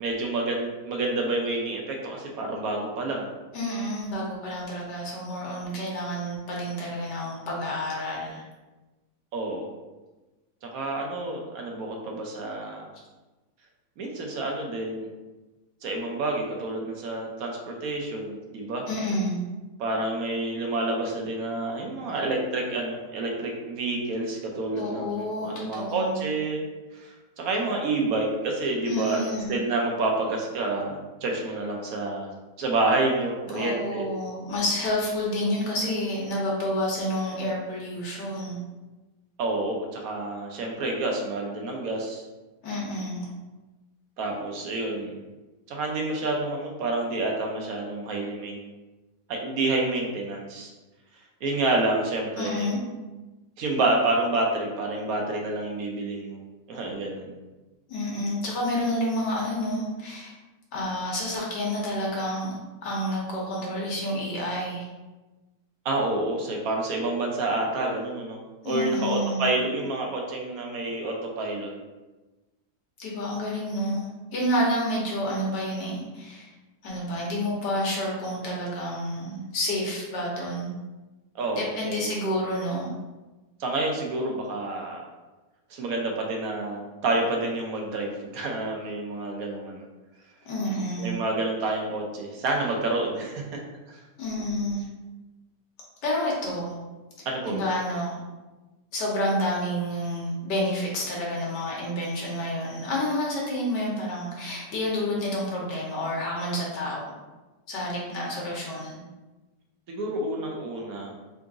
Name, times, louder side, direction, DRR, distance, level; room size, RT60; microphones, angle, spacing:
voice 1, 0.0-3.3 9.3-9.7 10.6-12.9 14.0-15.1 15.8-18.8 19.8-26.6 26.9-32.3 32.6-34.0 39.4-42.2 44.2-45.2 45.7-48.6 49.3-50.7 51.4-52.7 53.6-56.4 56.7-57.4 65.8-68.4 68.6-71.7 81.3-82.1 83.6-85.0 85.7-89.9 91.0-93.4 93.9-94.0 97.3-97.6 109.9-111.1, right 2 dB, 65° right, 0 dB, 1.0 m, -28 dB
voice 2, 3.5-8.4 18.9-19.4 24.8-26.3 28.8-29.5 33.5-38.6 42.6-43.3 52.4-52.8 57.9-60.3 60.7-64.9 68.6-69.5 73.0-76.5 76.8-80.7 81.5-82.9 90.5-91.1 94.2-94.9 96.0-96.8 97.5-98.2 98.9-107.1 107.7-109.0, left 1 dB, 80° left, -4 dB, 1.6 m, -29 dB
3.8 x 2.5 x 3.5 m, 1.1 s
omnidirectional pair, 1.8 m